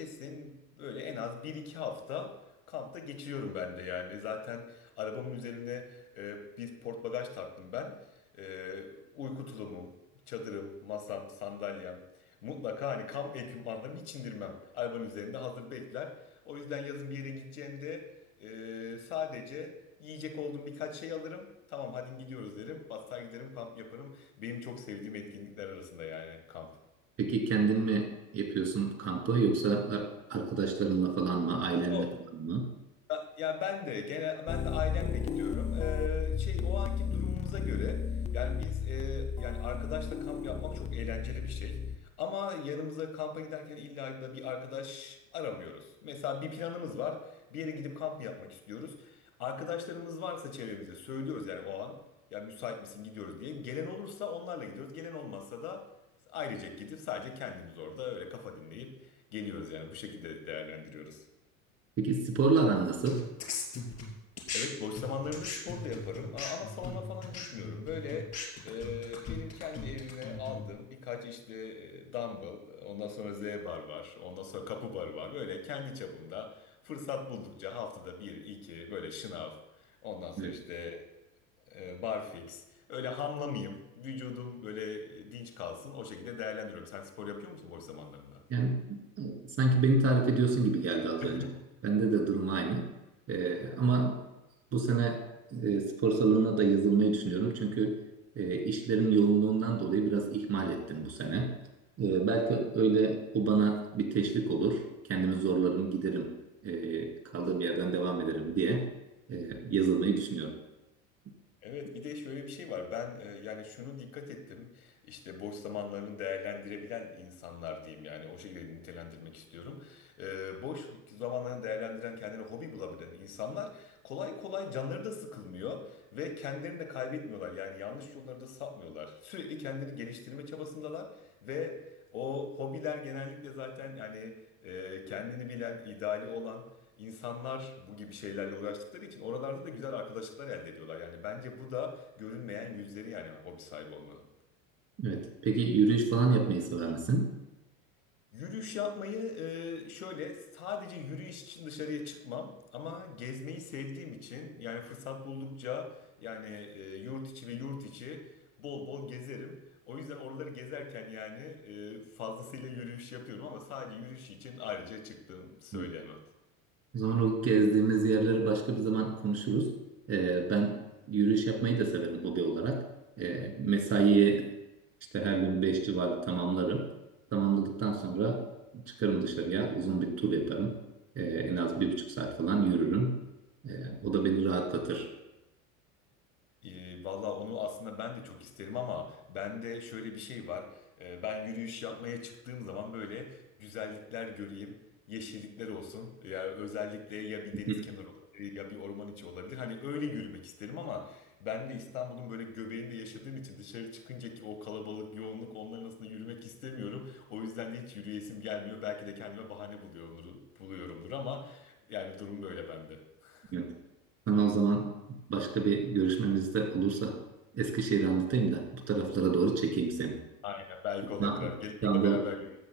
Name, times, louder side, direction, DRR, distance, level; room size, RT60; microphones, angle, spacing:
voice 1, 0.0-2.3 2.7-8.0 8.3-9.9 10.3-12.0 12.3-16.1 16.4-18.1 18.4-19.7 20.0-26.7 31.9-32.2 33.1-38.0 38.3-41.8 42.2-52.0 52.3-55.8 56.3-61.2 64.5-68.3 68.6-81.0 81.7-82.6 82.9-88.4 91.2-91.5 111.6-131.8 132.1-136.7 137.0-144.2 148.3-158.3 158.6-159.6 159.9-166.2 186.6-194.8 195.1-213.5 220.4-222.5, left 7 dB, 90° left, 6 dB, 1.5 m, -40 dB
voice 2, 27.2-28.1 28.3-32.1 32.4-32.7 62.0-63.2 80.4-80.5 88.5-91.5 91.8-92.8 93.3-94.2 94.7-95.2 95.5-97.9 98.3-101.5 102.0-104.8 105.1-106.3 106.6-108.8 109.3-110.5 145.0-147.3 165.7-165.9 166.9-169.7 170.1-170.8 171.1-172.8 173.2-174.5 175.1-176.9 177.3-178.5 178.7-180.8 181.1-183.2 183.6-185.1 197.7-197.8 213.5-213.7 214.3-217.1 217.5-220.2 221.2-221.4 221.8-222.2, right 4 dB, 35° right, 2 dB, 2.9 m, -28 dB
sound 1, 34.5-42.0, left 7 dB, 15° left, 0.4 m, -33 dB
sound 2, 63.1-64.7 64.9-70.7, left 5 dB, 35° left, 3.0 m, -39 dB
15.5 x 12.5 x 2.2 m, 0.96 s
hypercardioid pair, 95°, 42 cm